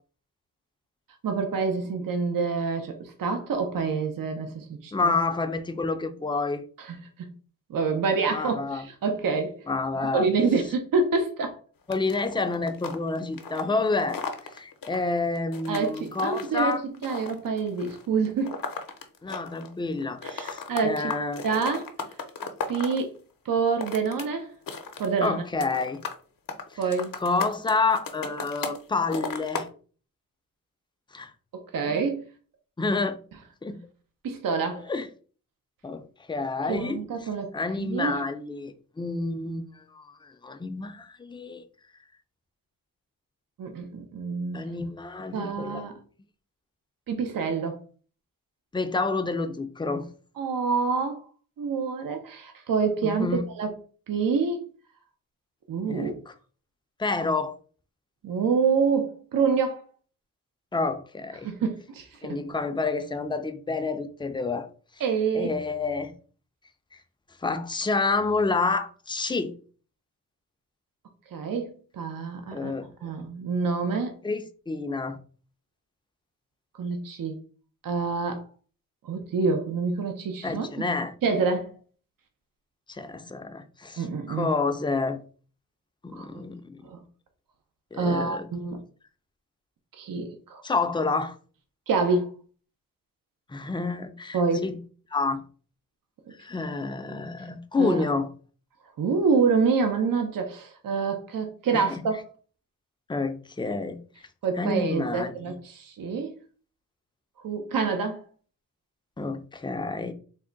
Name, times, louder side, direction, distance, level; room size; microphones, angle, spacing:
voice 1, 1.2-5.1 6.8-7.3 7.7-9.6 10.1-11.6 15.7-16.8 17.0-18.5 20.2-21.1 21.4-21.9 22.7-23.1 23.5-24.5 25.0-25.4 26.8-27.1 31.5-32.2 34.2-34.8 36.7-37.5 37.8-38.2 43.6-44.7 45.3-46.0 47.1-47.8 50.4-51.2 51.6-53.3 53.6-53.7 54.1-54.6 55.7-56.1 58.2-59.8 61.4-62.3 65.0-65.5 71.3-72.7 73.0-74.2 76.8-77.4 77.8-78.4 79.0-80.7 81.2-81.8 84.0-84.5 86.1-86.3 86.8-87.0 88.0-88.8 90.0-90.6 91.9-92.3 94.3-94.6 97.8-98.0 99.0-102.1 104.4-106.3 107.4-108.2, right 5 dB, 70° right, 0.6 m, -27 dB
voice 2, 4.9-6.6 8.3-8.8 9.7-10.3 11.9-14.2 14.5-16.8 19.2-21.4 25.2-26.0 26.7-26.8 27.1-29.7 31.1-31.3 31.8-32.0 32.8-33.2 33.6-33.8 34.9-35.1 35.8-36.0 36.3-37.0 37.5-41.6 44.5-45.8 48.7-50.1 53.0-53.4 55.9-56.3 57.0-57.5 60.7-61.5 62.2-64.7 65.3-66.1 67.4-69.5 72.5-72.9 74.2-75.2 80.4-81.1 82.9-85.2 86.0-86.8 87.9-88.5 90.6-91.4 93.5-94.8 95.1-95.4 96.4-98.3 101.7-102.0 103.1-104.0 104.6-105.6 109.2-110.1, left 3 dB, 15° left, 0.4 m, -29 dB
sound 1, 11.9-19.7 20.0-23.0 23.6-24.3 24.5-25.3 25.6-26.2 26.5-28.8 29.1-29.7, left 5 dB, 70° left, 0.6 m, -36 dB
3.5 x 2.1 x 3.7 m
wide cardioid pair, 75°, 35 cm